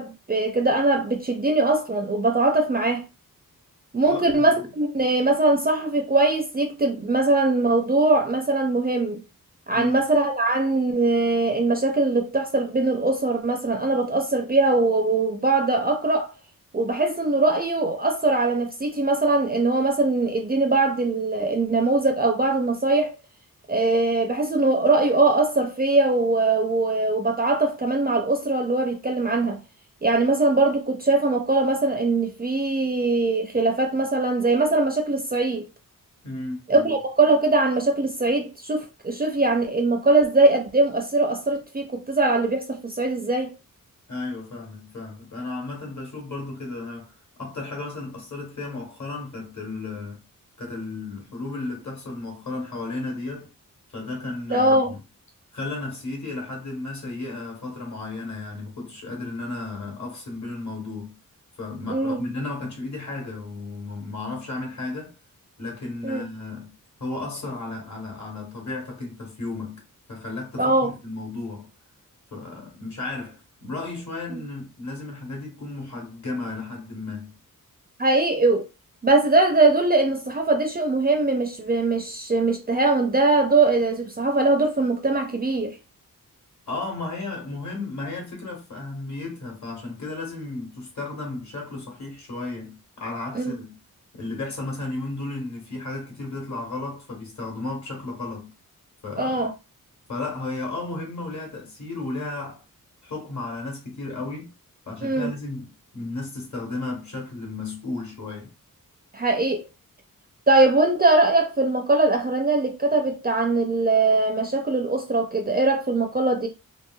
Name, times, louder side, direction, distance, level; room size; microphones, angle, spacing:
voice 1, 0.0-3.0 3.9-9.2 9.7-16.3 16.7-23.1 23.7-29.6 30.0-35.7 36.7-43.5 54.5-54.9 61.9-62.2 66.0-66.2 70.6-70.9 74.3-74.4 78.0-78.7 79.0-85.8 93.3-93.5 99.2-99.5 105.0-105.3 109.1-109.6 110.5-116.5, right 2 dB, 30° right, 0.4 m, -21 dB
voice 2, 4.0-4.4 9.7-10.0 36.2-37.0 44.1-47.1 47.4-50.2 50.6-53.5 53.9-55.0 55.5-61.2 61.6-65.1 65.6-66.7 67.0-69.8 70.1-71.7 72.3-77.4 86.7-93.7 94.1-98.5 99.0-99.5 100.1-102.6 103.0-104.5 104.8-108.5, left 2 dB, 55° left, 1.2 m, -34 dB
3.0 x 2.6 x 2.2 m
wide cardioid pair, 140°, 34 cm